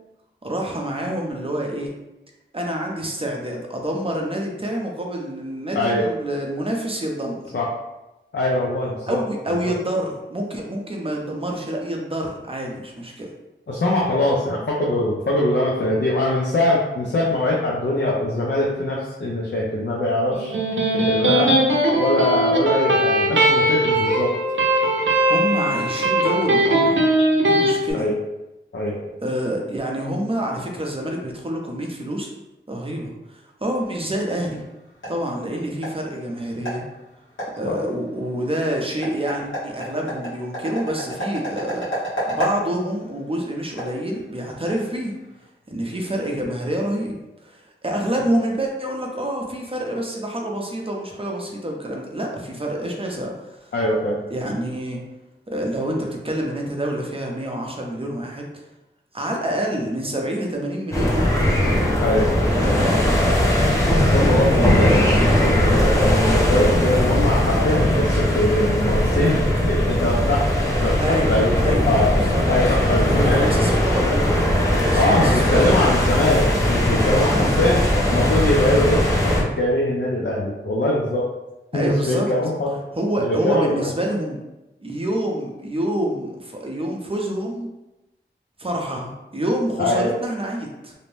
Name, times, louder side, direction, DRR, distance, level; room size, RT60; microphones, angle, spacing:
voice 1, 0.4-1.9 2.5-7.5 9.1-13.3 25.2-27.0 27.4-28.1 29.2-32.3 32.7-34.7 35.1-36.8 37.6-41.9 42.3-45.1 45.7-53.7 54.3-55.0 55.5-58.5 59.1-62.0 62.5-63.1 64.6-65.3 71.0-71.8 72.1-72.4 73.1-74.3 74.8-75.9 77.3-77.5 81.7-82.3 82.9-84.4 84.8-87.7 88.6-90.9, right 1 dB, 30° right, 0 dB, 0.6 m, -27 dB
voice 2, 5.8-6.1 7.5-7.7 8.3-9.2 9.6-9.7 13.7-20.5 20.9-21.5 21.9-24.3 27.9-28.1 28.7-29.0 37.6-37.8 53.7-54.2 62.0-62.3 62.6-63.2 64.1-70.4 70.8-72.1 72.5-73.5 74.0-74.1 74.9-77.8 78.1-81.3 81.7-82.7 83.2-83.9 89.8-90.1, left 1 dB, 60° left, -4 dB, 0.5 m, -22 dB
Electric guitar, 20.3-27.7, right 1 dB, 80° right, 0.5 m, -19 dB
sound 1, 33.6-45.5, right 1 dB, 85° left, 1.0 m, -33 dB
sound 2, 60.9-79.4, left 1 dB, 15° left, 0.6 m, -19 dB
2.6 x 2.1 x 3.1 m, 0.98 s
wide cardioid pair, 55°, 20 cm